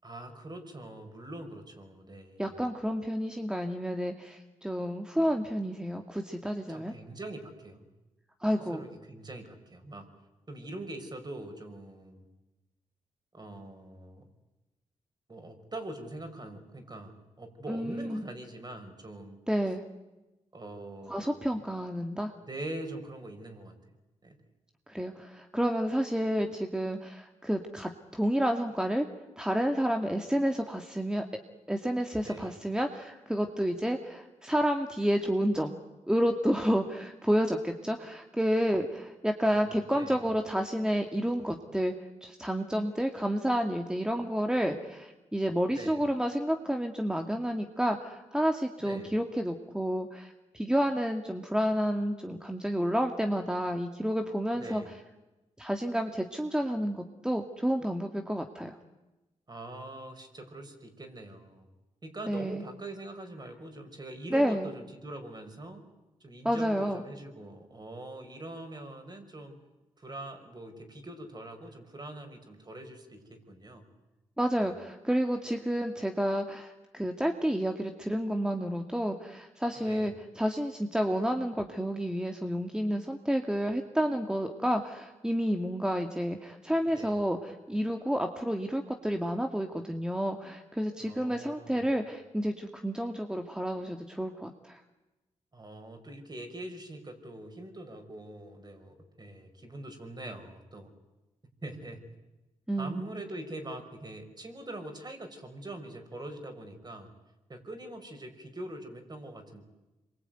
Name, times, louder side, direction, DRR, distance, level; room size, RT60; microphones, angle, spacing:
voice 1, 0.0-2.6 6.7-7.8 8.7-10.1 10.5-12.3 13.3-14.3 15.3-19.4 20.5-21.5 22.4-23.8 24.2-24.4 32.2-32.6 39.5-40.2 45.7-46.0 48.8-49.1 54.5-54.9 59.5-61.7 62.0-65.8 66.2-69.6 70.0-73.9 74.6-74.7 79.7-80.1 86.9-87.2 91.0-92.0 95.5-100.9 101.6-102.0 102.8-107.1 107.5-109.6, right 1 dB, 35° right, 6 dB, 6.1 m, -43 dB
voice 2, 2.4-6.9 8.4-8.8 17.7-18.2 19.5-19.8 21.1-22.3 24.9-29.1 29.4-31.2 31.7-35.8 36.1-41.9 42.2-54.8 55.6-58.8 62.3-62.6 64.3-64.7 66.4-67.0 74.4-94.8 102.7-103.1, equal, 5° right, 4 dB, 2.3 m, -30 dB
26.5 x 23.5 x 9.4 m, 1.0 s
cardioid pair, 60°, 13 cm